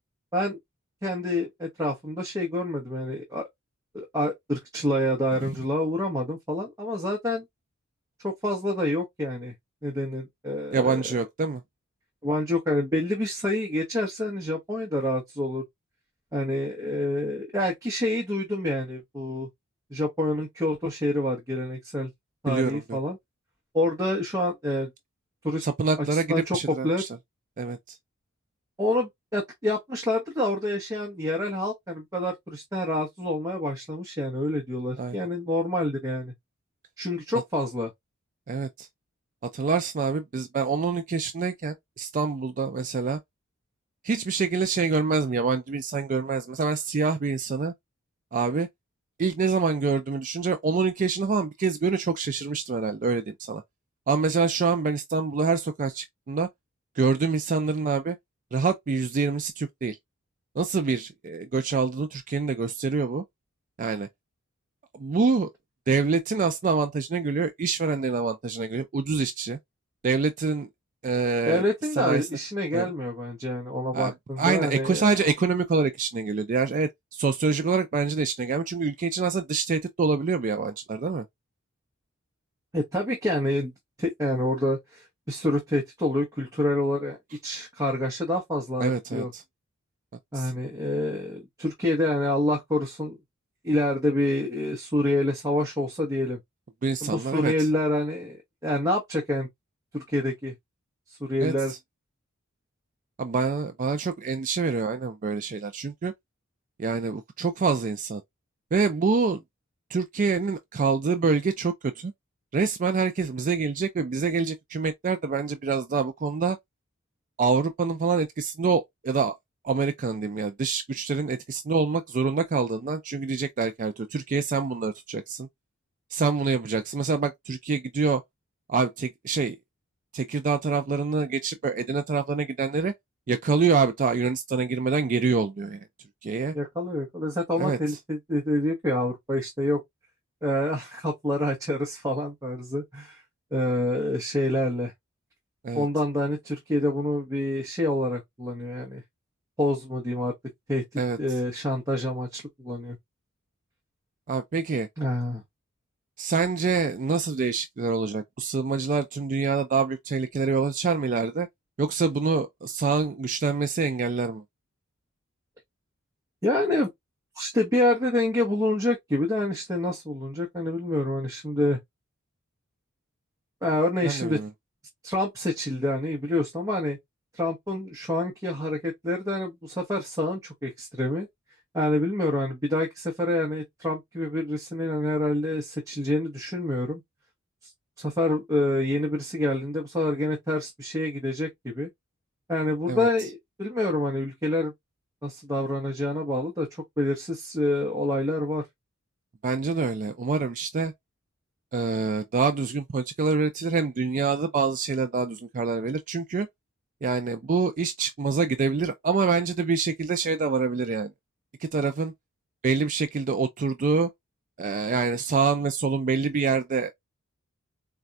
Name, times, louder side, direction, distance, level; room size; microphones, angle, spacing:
voice 1, 1.0-3.4 3.9-7.4 8.2-9.5 9.8-11.0 12.2-15.6 16.3-19.5 19.9-22.1 22.4-23.2 23.7-24.9 25.4-25.7 26.0-26.6 26.8-27.0 28.8-36.3 37.0-37.9 71.5-75.3 82.7-83.7 84.0-87.2 87.4-89.3 90.3-93.2 93.6-96.4 97.0-98.4 98.6-99.5 99.9-100.5 101.1-101.7 136.5-139.8 140.4-143.2 143.5-144.9 145.7-149.0 149.6-150.3 150.7-150.8 151.2-153.0 155.0-155.4 166.4-166.9 167.4-171.8 173.6-174.4 175.0-177.0 177.3-181.3 181.7-187.0 188.0-191.9 192.5-194.7 195.2-198.6, left 1 dB, 15° right, 0.9 m, -27 dB
voice 2, 10.7-11.6 22.5-23.0 25.6-27.1 27.6-28.0 35.0-35.2 38.5-38.9 39.5-43.2 44.0-47.7 48.3-48.7 49.2-53.6 54.1-56.5 57.0-58.2 58.5-60.0 60.6-63.2 63.8-64.1 64.9-65.5 65.9-69.6 70.0-70.7 71.0-71.6 72.0-72.3 72.7-72.9 73.9-74.1 74.4-81.2 88.8-89.4 90.3-90.5 96.8-97.7 101.4-101.8 103.2-106.1 106.8-108.2 108.7-109.4 109.9-112.1 112.5-116.6 117.4-119.3 119.6-125.5 126.1-128.2 128.7-129.6 130.1-132.9 133.3-135.8 136.2-136.5 137.6-138.0 145.6-145.8 151.0-151.2 154.3-154.9 156.2-161.5 161.8-164.4 174.0-174.5 192.9-193.1 199.4-200.9 201.7-206.5 207.0-211.1 211.7-212.1 212.6-214.1 214.6-216.9, right 4 dB, 40° right, 0.3 m, -26 dB
4.2 x 2.3 x 2.4 m
head